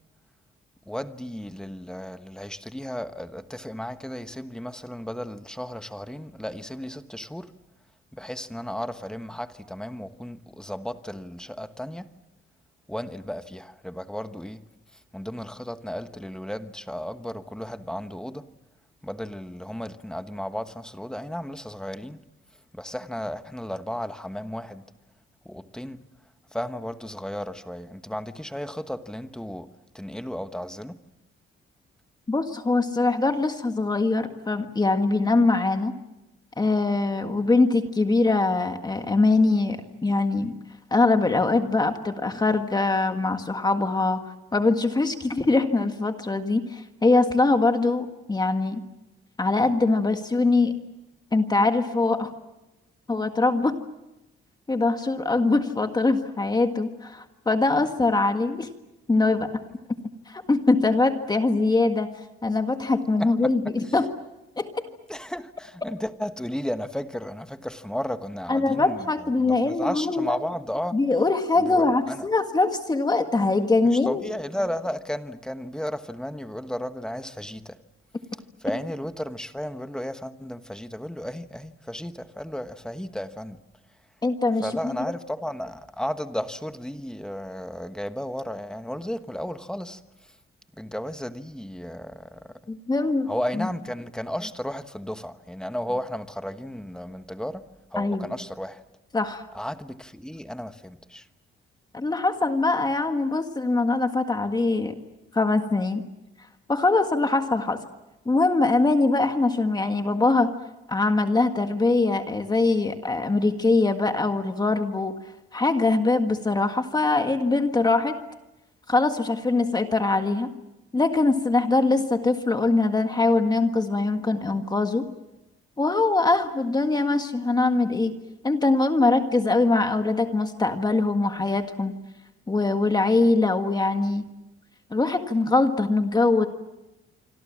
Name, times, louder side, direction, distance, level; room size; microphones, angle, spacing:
voice 1, 0.9-7.6 8.1-12.1 12.9-18.5 19.0-22.2 22.7-24.9 25.4-26.0 26.5-31.0 63.2-63.5 63.8-64.0 65.1-71.0 71.6-72.3 73.9-77.8 78.6-83.6 84.6-90.4 90.7-92.6 93.3-98.8 99.5-101.3, equal, 5° left, 1.2 m, -34 dB
voice 2, 32.3-35.9 36.6-40.5 40.9-44.2 44.5-48.8 49.4-50.8 51.3-52.3 53.1-53.8 54.7-58.7 59.1-59.5 60.3-62.1 62.4-64.1 64.6-64.8 68.5-70.4 70.9-74.2 84.2-84.7 92.7-93.3 93.6-93.7 98.0-98.3 99.1-99.4 101.9-105.0 105.3-106.0 106.7-107.8 108.2-110.5 110.9-115.1 115.5-118.1 118.9-120.5 120.9-125.1 125.8-128.1 128.4-131.9 132.5-134.2 134.9-136.5, left 3 dB, 20° left, 1.7 m, -22 dB
27.0 x 25.5 x 7.4 m
cardioid pair, 140°, 21 cm